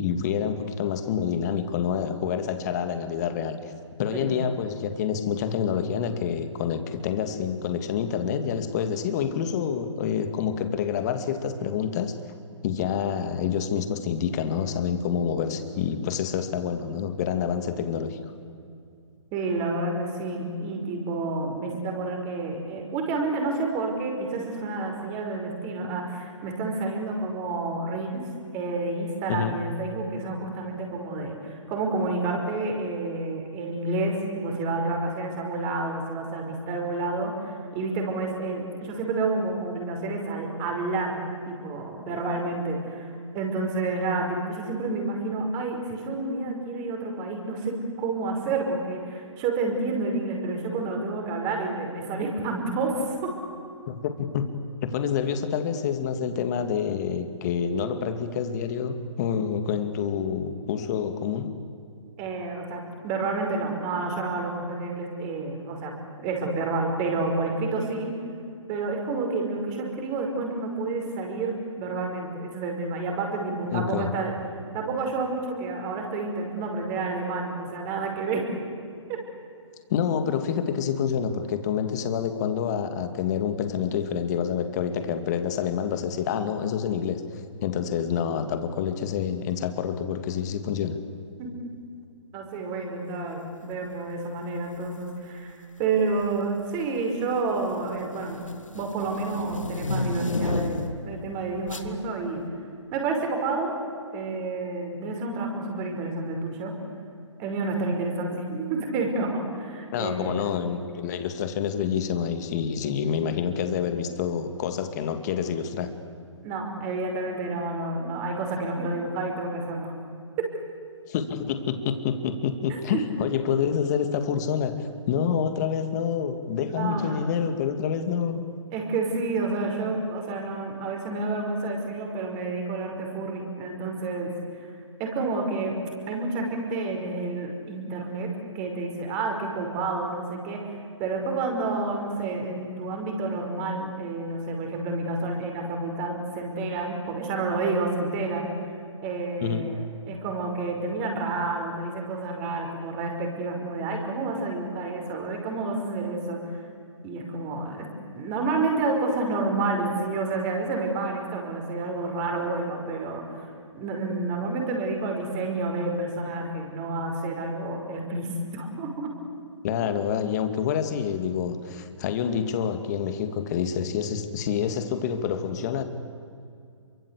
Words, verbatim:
y fui era un poquito más como dinámico, ¿no? A jugar esa charada en la vida real. Pero hoy en día pues ya tienes mucha tecnología en el que con el que tengas sin conexión a internet ya les puedes decir o incluso eh, como que pregrabar ciertas preguntas y ya ellos mismos te indican, ¿no? Saben cómo moverse y pues eso está bueno, ¿no? Gran avance tecnológico. Sí, la verdad que sí. Y tipo, me hiciste acordar que eh, últimamente no sé por qué, quizás es una señal del destino. Ah, me están saliendo como reels eh, de Instagram y de Ujú. Facebook que son justamente como de cómo comunicarte eh, en inglés, tipo si vas de vacaciones a algún lado, si vas a visitar algún lado. Y viste cómo es, eh, yo siempre tengo como comunicaciones al hablar, tipo, verbalmente. Entonces, nada, yo siempre me imagino, ay, si yo un día quiero ir a otro país, no sé cómo hacer, porque yo te entiendo en inglés, pero yo cuando lo tengo que hablar me, me sale espantoso. ¿Te pones nervioso? Tal vez es más el tema de que no lo practicas diario mm, en tu uso común. Eh, o sea, verbalmente no, no, yo no hablo en inglés, eh, o sea, eso, verbal, pero por escrito sí. Pero es como que lo que yo escribo después no puede salir verbalmente, ese es el tema. Y aparte, tipo, Ok. tampoco, está, tampoco ayuda mucho que ahora estoy intentando aprender alemán, o sea, nada que ver. No, pero fíjate que sí funciona porque tu mente se va adecuando a, a tener un pensamiento diferente y vas a ver que ahorita que aprendas alemán vas a decir, ah, no, eso es en inglés. Entonces, no, tampoco le eches en, en saco roto porque sí, sí funciona. No sé, voy a intentar verlo de esa manera, entonces. Pero sí, yo, eh, bueno, vos por lo menos tenés más diversidad de- del tema de idiomas y eso, y me parece copado. Eh, debe ser un trabajo súper interesante el tuyo. El mío no es tan interesante, pero No, como eh, no, la ilustración es bellísima y sí, sí, me imagino que has de haber visto cosas que no quieres ilustrar. no, evidentemente no, no, no, hay cosas que no puedo dibujar y tengo que hacerlo. Oye, podrías hacer esta fursona. No, otra vez no. Deja mucho No. dinero, pero otra vez no. Es que sí, o sea, yo, o sea, no, a veces me da vergüenza decirlo, pero me dedico al arte furry. Entonces, es como que hay mucha gente en el internet que te dice, ah, qué copado, no sé qué, pero después cuando, no sé, en tu ámbito normal, eh, no sé, por ejemplo, en mi caso en la facultad, se enteran, porque ya no lo digo, se enteran, Ujú. eh, es como que te miran raro, te dicen cosas raras, como re despectivas, como de, ay, ¿cómo vas a dibujar eso? Ay, ¿cómo vas a hacer eso? Y es como, normalmente hago cosas normales, sí, o sea, si a veces me pagan extra por hacer algo raro, bueno, pero no- normalmente me dedico al diseño de personajes, no a hacer algo explícito. Claro, ah, y aunque fuera así, digo, hay un dicho aquí en México que dice, si es, si es estúpido pero funciona,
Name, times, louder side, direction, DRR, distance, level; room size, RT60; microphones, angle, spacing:
voice 1, 0.0-3.6 4.0-12.1 12.6-18.2 29.3-29.6 53.9-54.5 54.8-61.5 73.7-74.1 79.9-87.2 87.6-91.0 109.9-115.9 121.1-124.7 125.1-128.4 149.4-149.8 169.6-175.8, left 7 dB, 35° left, 8 dB, 2.3 m, -27 dB
voice 2, 19.3-28.2 28.5-53.3 62.2-65.9 66.2-68.1 68.7-74.3 74.7-78.4 91.4-91.5 92.3-98.4 98.7-102.4 102.9-103.7 104.1-106.7 107.4-110.4 116.4-119.9 120.4-120.5 122.7-123.0 126.8-127.3 128.7-134.3 134.6-134.7 135.0-135.8 136.1-138.3 138.5-148.5 149.0-156.4 157.0-157.9 158.1-169.1, right 3 dB, 25° right, 2 dB, 5.5 m, -29 dB
sound 1, 94.7-95.0 96.0-96.5 96.8-101.1 101.7-101.9, left 2 dB, 90° left, 2.3 m, -32 dB
28.5 x 24.5 x 8.4 m, 2.4 s
figure-of-eight pair, 140°, 16 cm